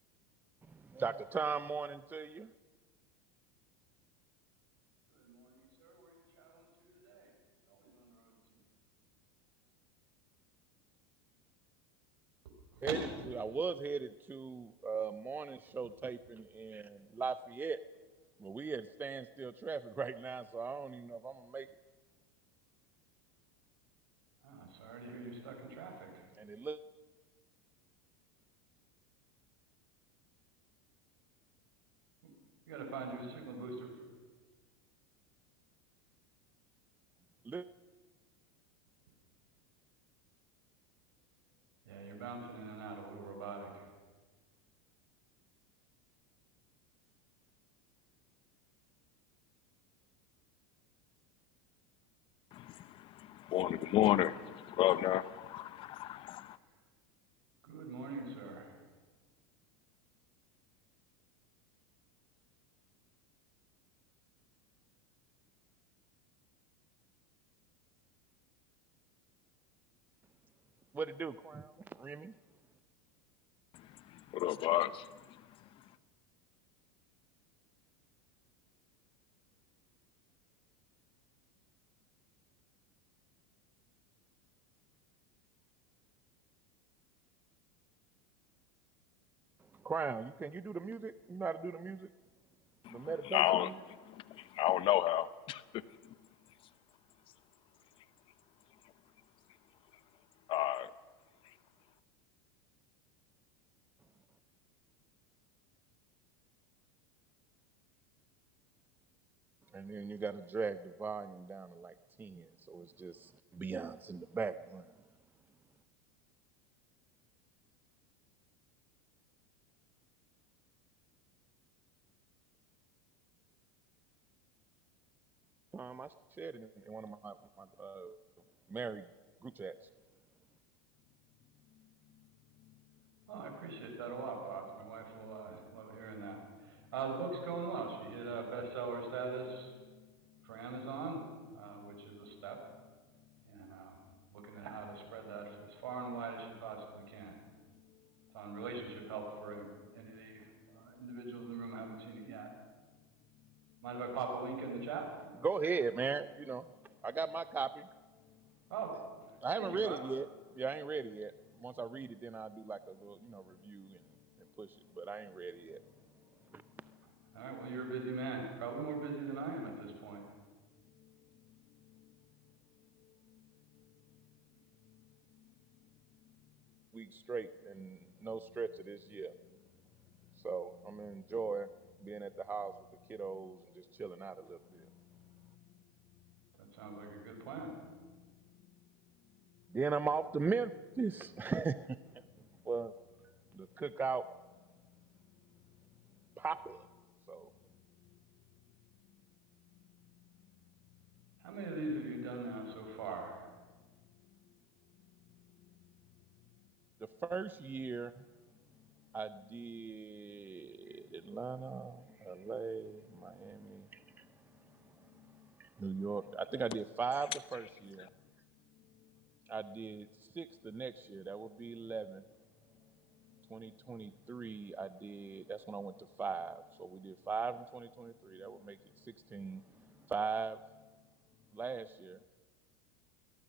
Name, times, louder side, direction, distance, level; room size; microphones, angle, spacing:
voice 1, 0.7-2.5 12.8-13.0 13.3-17.8 18.4-21.7 26.4-26.8 37.4-37.7 70.9-72.3 89.8-92.1 92.9-93.8 109.7-114.9 125.7-128.2 128.7-129.1 129.4-129.7 155.4-156.7 157.0-157.9 159.4-160.3 160.5-161.3 161.6-164.0 164.6-165.8 166.5-166.6 176.9-179.3 180.4-181.7 182.0-182.7 183.1-184.9 189.7-192.2 192.6-192.9 193.5-194.2 196.4-196.8 197.3-197.5 207.2-208.2 209.1-214.3 215.6-218.1 219.5-222.2 223.5-225.9 226.2-229.6 230.1-230.6 231.5-232.2, right 5 dB, 15° right, 0.6 m, -39 dB
voice 2, 5.1-7.3 7.7-8.3 12.7-13.0 15.8-15.9 24.4-26.3 32.7-33.9 41.8-43.9 57.6-58.7 133.3-139.8 140.4-141.2 141.5-142.6 143.5-143.9 144.3-147.4 148.3-149.7 149.9-152.5 153.8-155.1 158.7-158.9 159.2-160.0 167.3-170.3 186.6-187.7 201.4-203.5, right 4 dB, 80° right, 5.8 m, -42 dB
voice 3, 52.5-56.6 74.3-75.1 92.8-93.0 93.3-93.7 94.1-95.8 100.5-100.9, left 13 dB, 45° left, 0.9 m, -32 dB
22.5 x 18.5 x 6.4 m
hypercardioid pair, 100°, 12 cm